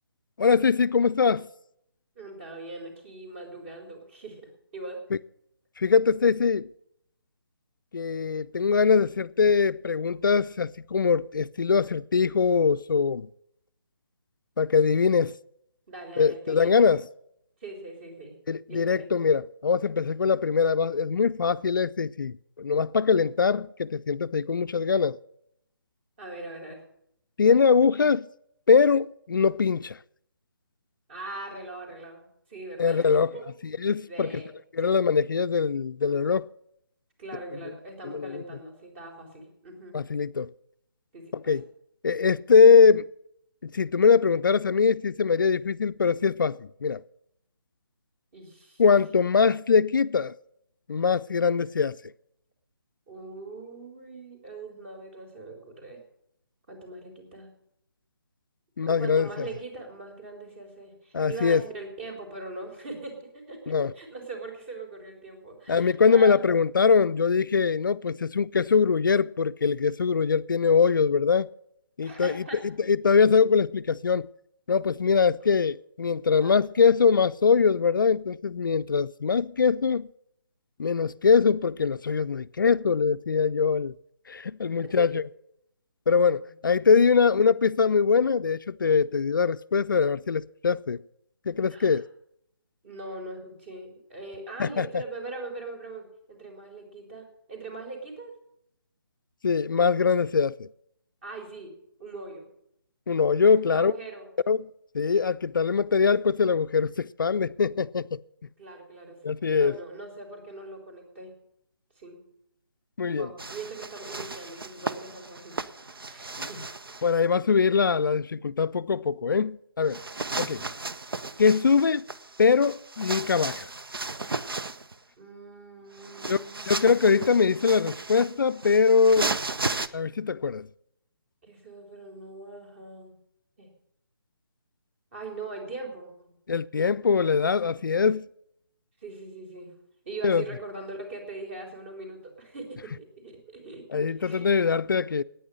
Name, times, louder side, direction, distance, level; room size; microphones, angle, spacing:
voice 1, 0.4-1.5 5.8-6.7 7.9-13.3 14.6-15.3 16.2-17.0 18.5-25.2 27.4-28.3 28.7-30.0 32.8-33.4 33.8-34.3 34.7-36.5 38.0-38.4 39.9-40.5 41.5-41.6 42.0-43.1 43.6-47.0 48.8-50.3 50.9-52.0 58.8-59.5 61.1-61.6 63.7-63.9 65.7-71.5 72.0-72.3 72.9-74.3 74.7-80.1 80.8-83.9 84.3-85.2 86.1-91.0 91.5-92.1 94.6-94.9 99.4-100.7 103.1-103.9 104.5-104.7 104.9-108.2 109.2-109.7 113.0-113.3 116.4-116.5 117.0-120.0 120.4-120.7 121.4-122.0 122.4-123.7 126.3-126.4 126.7-129.3 129.9-130.7 136.5-138.3 140.2-140.4 143.9-145.2, left 5 dB, 60° left, 0.4 m, -22 dB
voice 2, 2.2-5.0 15.9-16.9 17.6-18.4 18.7-19.1 26.2-26.8 31.1-32.2 32.5-33.5 34.0-34.5 34.8-34.9 37.2-40.0 41.1-41.5 48.3-48.8 53.1-56.0 56.7-57.5 58.8-66.4 72.0-72.9 76.4-76.6 84.8-85.1 91.7-92.0 92.8-98.3 101.2-101.7 102.0-102.5 103.6-104.3 108.6-109.2 109.6-111.3 112.0-112.2 113.1-115.6 116.1-116.6 125.2-126.7 131.4-133.1 133.6-133.7 135.1-136.3 139.0-139.7 140.0-143.9 144.2-144.6, right 2 dB, 30° right, 3.9 m, -41 dB
sound 1, 113.4-117.1 119.9-124.9 126.0-129.9, right 3 dB, 80° right, 0.8 m, -35 dB
9.8 x 9.4 x 9.9 m
figure-of-eight pair, 150°, 12 cm